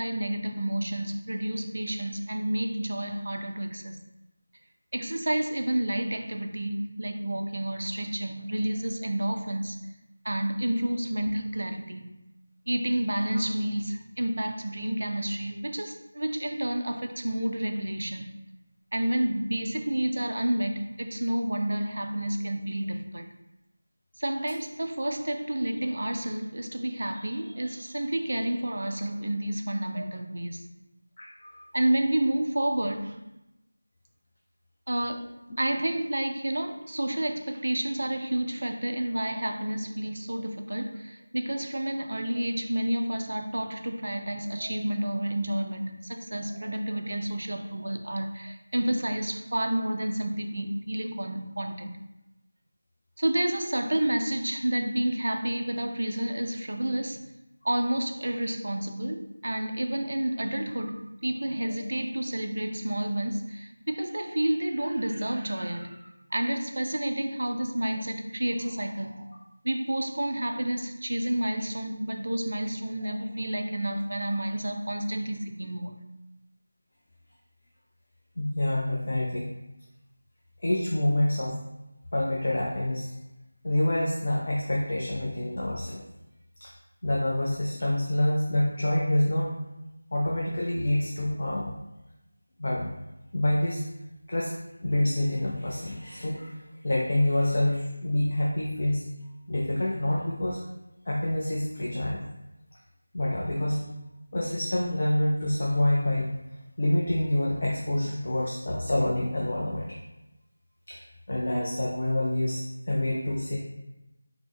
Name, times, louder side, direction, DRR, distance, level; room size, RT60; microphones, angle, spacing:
voice 1, 0.0-4.0 4.9-9.9 10.2-12.1 12.7-18.3 18.9-23.3 24.2-30.7 31.7-33.2 34.9-35.3 35.6-52.0 53.2-57.2 57.6-69.3 69.6-76.0, right 1 dB, 65° right, 5 dB, 0.4 m, -30 dB
voice 2, 31.2-31.6 78.4-79.5 80.6-81.6 82.1-83.1 83.6-86.0 86.6-86.7 87.0-89.5 90.1-91.8 92.6-92.9 93.3-93.8 94.3-94.5 94.8-96.6 96.8-99.1 99.5-100.6 101.1-102.2 103.1-103.8 104.3-106.3 106.8-110.0 110.9-113.6, left 1 dB, 40° left, -3 dB, 0.4 m, -27 dB
3.3 x 2.0 x 3.5 m, 0.94 s
figure-of-eight pair, 175°, 0 cm